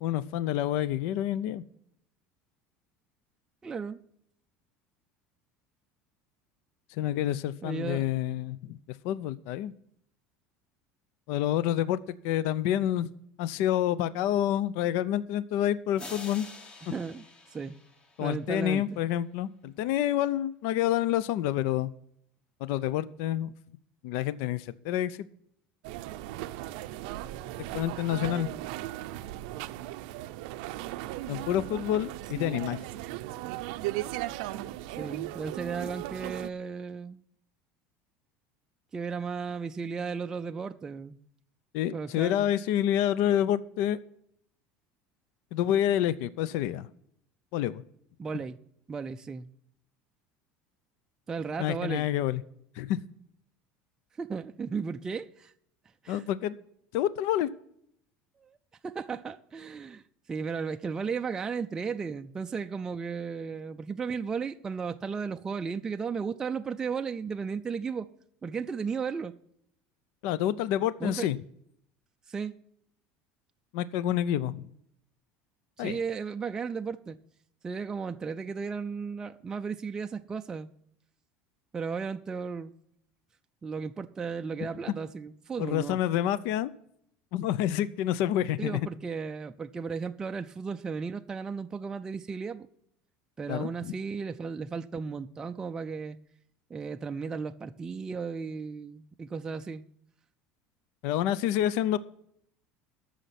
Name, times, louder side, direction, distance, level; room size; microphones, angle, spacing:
voice 1, 0.0-1.6 7.0-8.8 9.0-9.7 11.3-12.0 12.2-13.1 13.4-16.5 16.9-17.0 18.2-21.9 22.6-23.5 24.0-25.2 27.7-28.5 31.3-32.8 41.7-44.0 45.5-46.9 47.5-47.8 51.6-52.4 52.8-53.0 56.1-56.6 56.9-57.5 70.2-71.4 73.7-74.7 75.8-76.0 85.6-86.7 87.3-88.8 93.5-93.9 101.0-102.0, left 12 dB, 65° left, 0.5 m, -28 dB
voice 2, 3.6-4.0 7.6-8.0 16.8-17.2 17.5-17.8 18.2-19.0 32.4-32.6 34.9-37.2 38.9-41.2 41.9-42.5 48.2-48.6 48.9-49.5 51.3-52.1 54.2-55.5 56.0-56.2 58.4-58.6 58.8-60.0 60.3-68.1 68.4-69.3 71.0-71.3 72.3-72.6 75.8-77.2 77.6-80.7 81.7-82.7 83.6-86.0 88.6-92.7 93.4-96.2 96.7-99.8, right 5 dB, 15° right, 0.4 m, -35 dB
sound 1, 16.0-18.7, left 3 dB, 20° left, 1.0 m, -46 dB
sound 2, 25.8-36.5, right 15 dB, 80° right, 0.5 m, -37 dB
13.5 x 6.4 x 5.8 m
cardioid pair, 165°, 4 cm